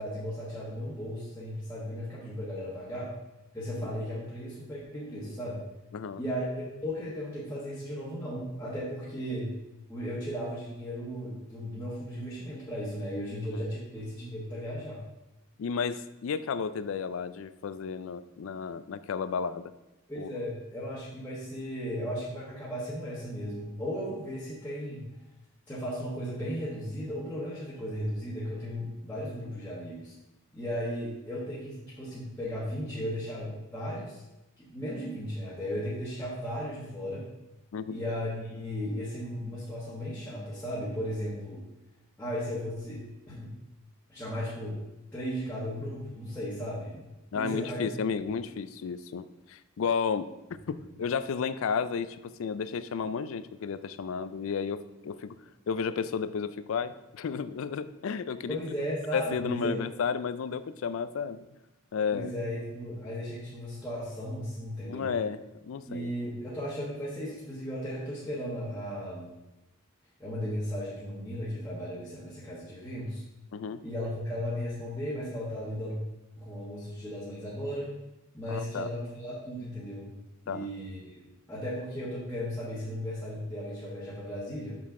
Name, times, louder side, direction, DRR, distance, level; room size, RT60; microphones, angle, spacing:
voice 1, 0.0-3.1 3.5-5.6 6.2-9.5 9.9-15.0 20.1-25.1 25.7-30.1 30.5-34.2 34.6-37.3 37.9-41.6 42.2-43.5 44.1-44.8 45.1-47.0 47.3-47.9 48.2-48.3 58.5-59.8 62.1-65.1 65.9-69.3 70.2-73.2 73.8-76.0 76.4-77.9 78.3-80.1 80.4-81.2 81.5-84.8, equal, 10° left, -9 dB, 1.2 m, -36 dB
voice 2, 15.6-19.7 20.2-20.3 37.7-38.0 47.3-50.3 50.7-55.4 55.7-58.6 59.1-61.5 61.9-62.3 64.8-66.1 73.5-73.8 78.5-78.9 80.5-80.7, left 6 dB, 70° left, 14 dB, 0.4 m, -32 dB
6.5 x 5.8 x 3.7 m, 0.97 s
head